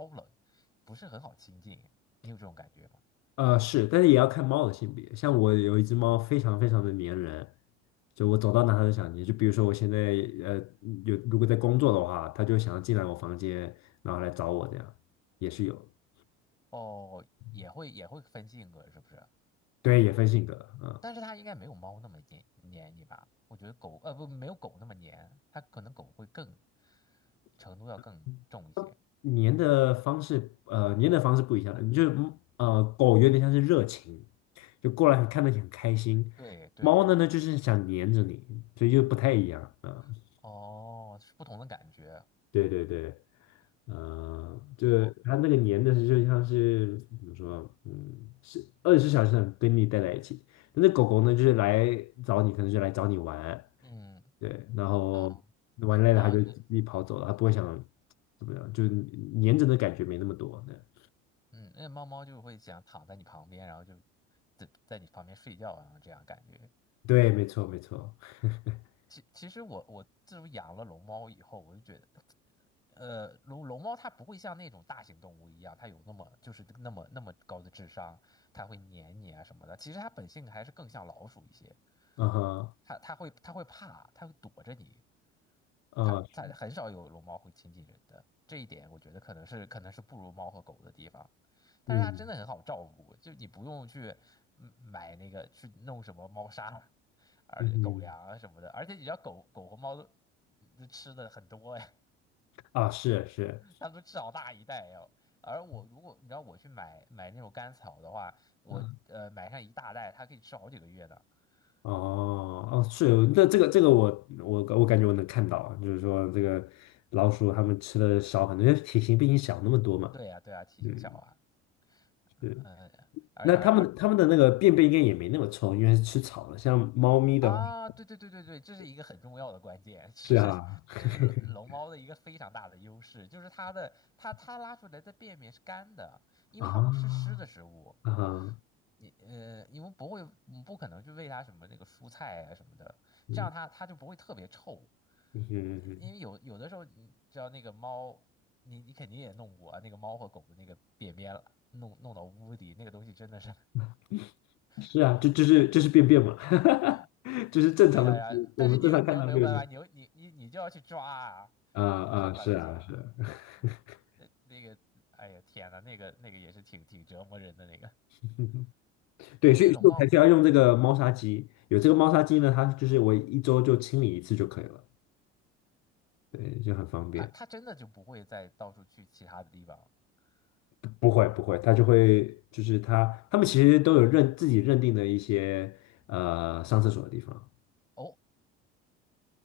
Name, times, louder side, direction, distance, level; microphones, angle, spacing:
voice 1, 0.0-1.9 2.2-2.9 16.7-17.3 17.5-19.3 21.0-23.2 23.5-26.6 26.8-27.0 27.6-28.9 36.4-36.9 40.0-40.1 40.4-42.2 44.9-45.1 53.8-54.2 55.1-55.4 55.9-56.4 61.5-64.0 64.6-66.7 69.1-72.1 72.9-81.8 82.0-82.3 82.9-85.0 86.0-88.2 88.5-91.3 91.6-96.9 97.2-100.1 100.6-101.9 103.6-105.1 105.4-111.2 111.6-111.7 120.1-121.3 121.9-122.1 122.4-123.1 123.4-123.8 127.4-130.6 131.0-137.9 138.3-138.5 139.0-144.9 145.7-148.2 148.6-153.6 154.7-154.9 156.9-157.0 157.6-161.5 162.0-163.0 163.6-163.7 164.2-164.8 165.1-167.9 169.6-170.0 177.1-179.9 188.0-188.2, left 2 dB, 10° left, 6.4 m, -46 dB
voice 2, 3.4-7.5 8.2-13.7 14.0-14.9 15.4-15.8 19.8-21.0 28.8-28.9 29.2-34.2 34.6-36.3 36.8-40.2 42.5-43.2 43.9-48.2 48.4-53.6 54.4-55.3 55.8-57.8 58.4-60.8 67.1-68.8 82.2-82.7 86.0-86.2 91.9-92.1 97.6-98.0 102.7-103.6 108.7-108.9 111.8-120.1 120.8-121.0 122.4-122.6 123.4-127.6 130.2-130.6 130.9-131.4 136.6-137.4 138.0-138.5 145.3-146.0 153.7-154.3 154.8-159.6 161.8-164.0 168.4-168.7 169.2-174.8 176.3-177.3 180.8-187.4, left 20 dB, 50° left, 0.6 m, -25 dB
hypercardioid pair, 70°, 34 cm